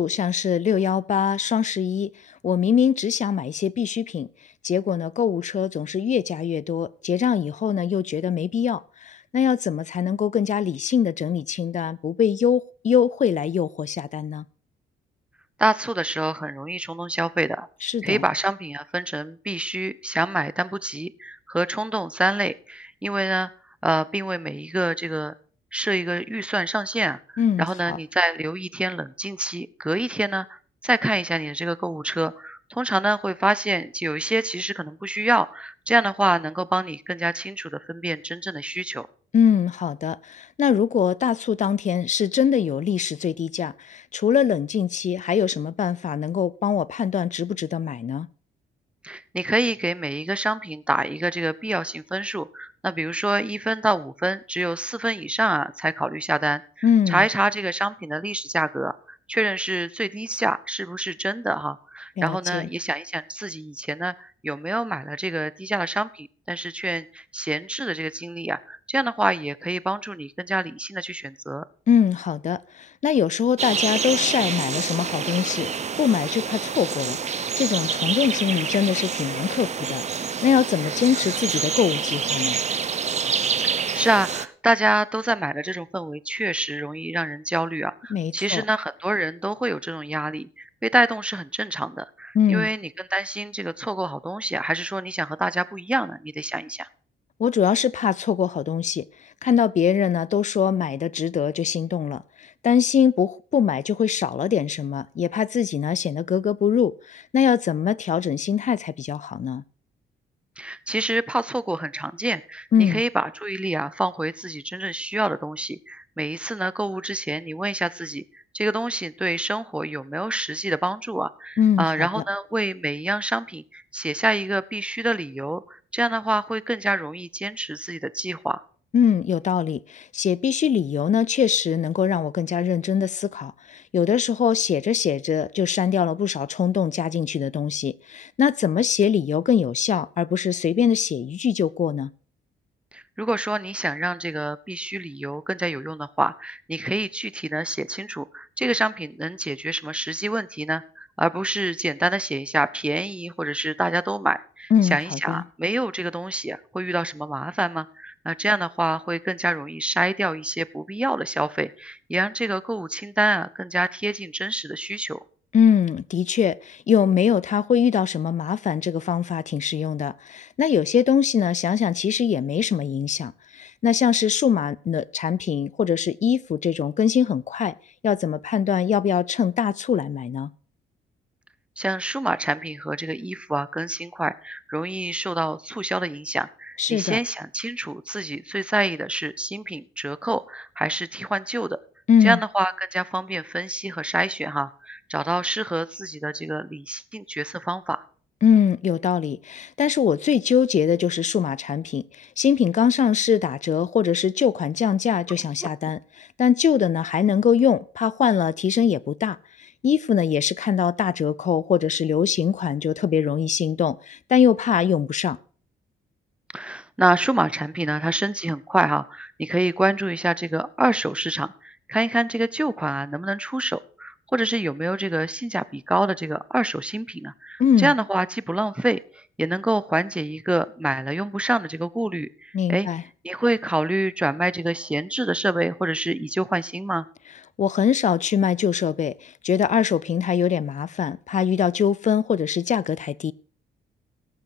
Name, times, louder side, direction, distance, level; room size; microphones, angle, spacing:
voice 1, 0.0-2.1 2.4-4.3 4.6-14.4 17.8-18.2 27.4-28.0 39.3-48.3 56.8-57.2 62.2-62.7 71.9-75.7 76.0-80.0 80.4-82.6 88.1-88.6 92.3-92.7 97.4-99.0 99.4-102.2 102.6-109.6 112.7-113.0 121.6-122.1 128.9-142.1 154.7-155.4 165.5-177.7 178.0-180.5 186.8-187.2 192.1-192.4 198.4-209.4 209.8-215.4 227.6-227.9 232.5-233.0 237.6-243.3, left 8 dB, 40° left, 0.5 m, -22 dB
voice 2, 15.6-23.5 23.8-25.3 25.7-39.1 49.0-59.0 59.3-71.6 83.6-96.9 110.6-118.2 118.5-125.6 125.9-128.6 142.9-165.2 181.8-191.8 192.2-198.0 216.5-232.9 233.2-237.1, right 1 dB, 5° right, 0.7 m, -26 dB
sound 1, 73.6-84.5, right 6 dB, 35° right, 0.9 m, -27 dB
17.5 x 7.0 x 4.7 m
cardioid pair, 90°, 20 cm